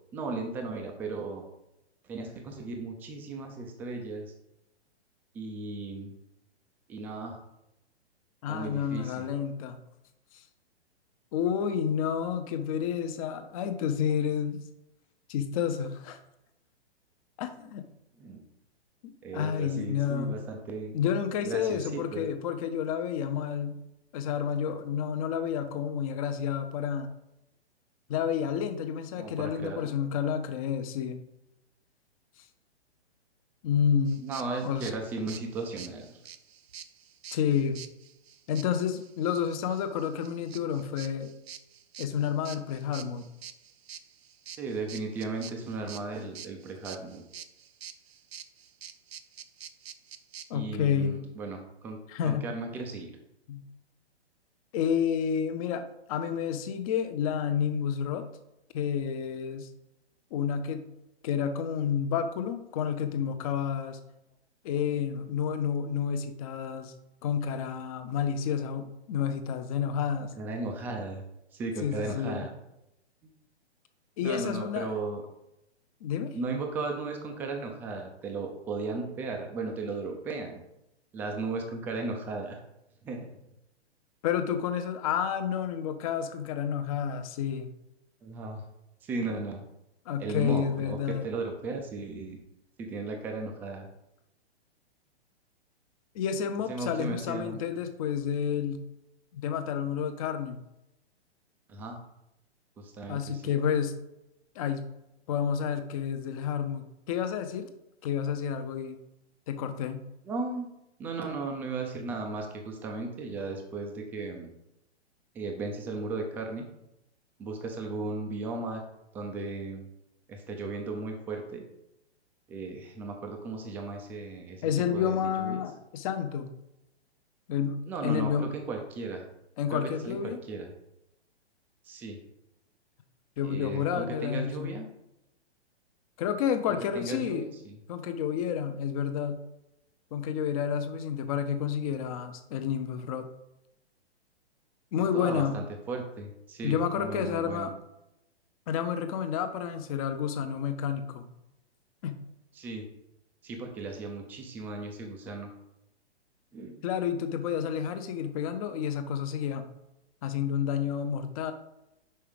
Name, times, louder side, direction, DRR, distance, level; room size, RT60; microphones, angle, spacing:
voice 1, 0.1-1.4 2.1-4.3 5.3-6.1 6.9-7.4 8.5-9.3 18.2-18.4 19.2-20.9 21.4-22.3 29.2-30.0 34.2-36.2 44.5-47.2 50.5-53.1 70.2-71.2 71.5-72.5 73.2-73.3 74.2-75.2 76.3-80.6 81.1-82.6 83.0-83.3 88.2-88.6 89.0-89.6 90.2-91.0 91.2-92.4 92.8-93.9 96.7-97.6 101.7-102.0 102.8-103.5 110.3-110.7 111.0-114.5 115.3-116.7 117.4-118.8 119.1-119.8 120.3-121.6 122.5-125.6 127.9-129.3 129.7-130.7 131.8-132.2 133.4-134.9 136.9-137.8 145.1-147.7 152.5-152.9 153.4-155.5 156.5-156.8, right 3 dB, 5° right, 3 dB, 0.4 m, -36 dB
voice 2, 8.4-9.8 10.3-10.4 11.3-14.6 15.3-16.2 17.4-17.8 19.0-20.4 20.9-23.8 24.1-27.1 28.1-31.2 33.6-34.3 34.6-34.9 37.3-37.8 38.5-41.3 42.0-43.3 50.5-51.3 52.1-52.4 53.5-53.7 54.7-58.3 58.7-59.7 60.3-60.8 61.2-64.0 64.6-66.9 67.2-70.3 71.8-72.5 74.2-74.9 76.0-76.4 84.2-87.7 90.1-91.3 96.1-98.9 99.3-100.6 103.1-104.0 104.5-104.9 105.3-107.7 108.0-109.0 109.5-110.1 124.6-126.5 127.5-128.5 129.6-130.4 133.4-134.8 136.2-137.5 137.9-139.4 140.1-143.3 144.9-145.6 146.6-147.7 148.7-151.3 152.0-152.2 156.8-159.7 160.2-161.5, left 8 dB, 30° left, 9 dB, 0.7 m, -30 dB
sound 1, 34.1-50.5, right 8 dB, 65° right, 0.6 m, -47 dB
5.6 x 4.6 x 5.0 m, 0.87 s
figure-of-eight pair, 120°, 33 cm